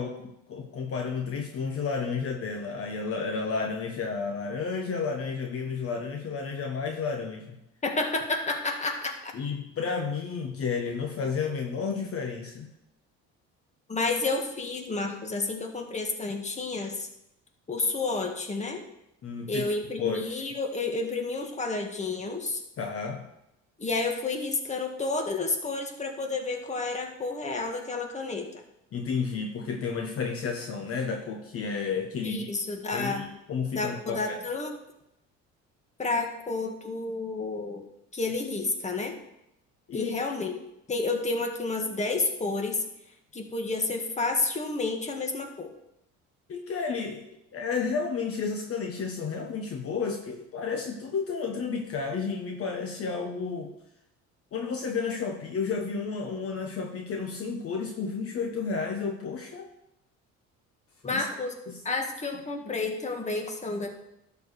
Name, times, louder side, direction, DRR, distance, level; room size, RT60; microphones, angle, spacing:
voice 1, 0.0-7.6 9.3-12.7 19.2-19.7 20.0-20.3 22.8-23.3 28.9-32.5 32.9-34.4 39.9-40.2 46.5-53.7 54.5-59.7 61.1-61.2 61.7-61.8, left 5 dB, 45° left, 2 dB, 1.3 m, -32 dB
voice 2, 7.8-9.3 13.9-17.1 17.7-18.8 19.5-22.6 23.8-28.5 32.2-33.3 33.8-34.7 36.0-37.8 38.1-39.2 39.9-40.5 40.9-42.8 43.3-45.7 61.0-61.5 61.8-63.9, left 3 dB, 20° left, 3 dB, 1.8 m, -30 dB
12.0 x 4.8 x 6.6 m, 0.84 s
cardioid pair, 105°, 31 cm